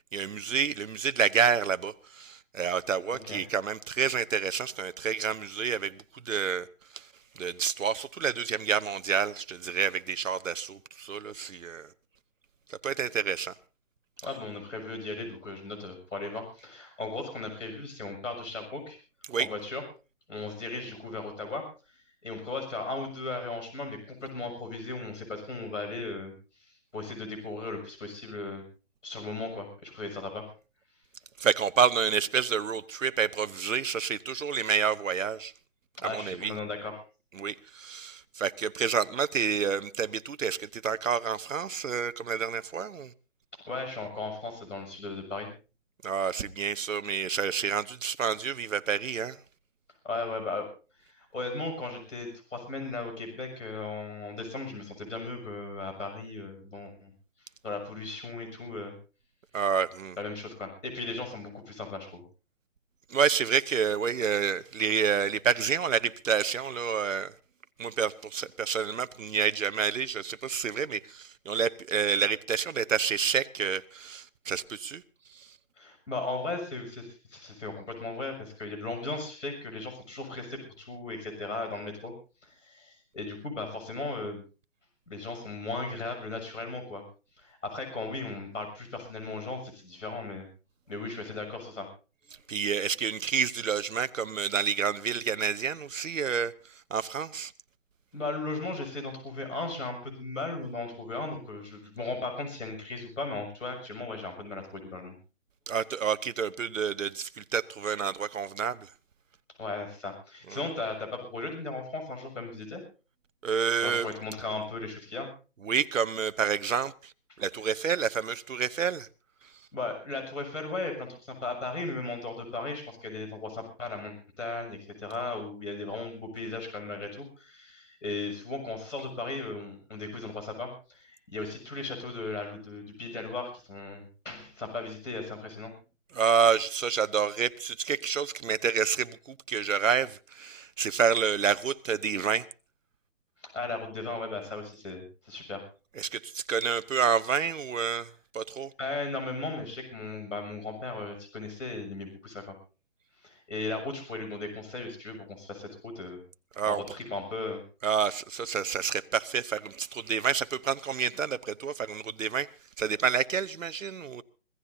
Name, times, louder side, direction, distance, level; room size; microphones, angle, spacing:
voice 1, 0.1-6.7 6.9-7.1 7.4-11.9 12.7-13.5 19.3-19.5 31.4-35.5 36.0-36.5 37.4-43.1 46.0-49.4 59.5-60.2 63.1-67.3 67.8-75.0 75.4-75.5 92.5-96.5 96.9-97.5 105.7-108.9 110.5-110.6 113.4-114.1 115.6-117.1 117.4-119.1 136.1-142.5 146.0-148.1 148.3-148.7 156.6-156.8 157.8-162.5 162.8-164.2, right 7 dB, 85° right, 0.9 m, -28 dB
voice 2, 14.2-19.0 19.4-19.8 20.3-26.3 26.7-28.6 29.0-30.5 36.0-37.0 43.5-45.5 50.0-50.7 51.1-57.1 57.6-58.9 60.2-62.2 75.8-82.1 82.4-84.4 85.1-87.0 87.4-90.5 90.9-91.9 98.1-105.1 109.6-112.8 113.8-115.3 119.7-135.7 143.5-145.6 148.8-152.4 153.2-156.2 156.6-157.6, left 3 dB, 75° left, 6.7 m, -37 dB
26.0 x 16.5 x 2.7 m
hypercardioid pair, 180°, 38 cm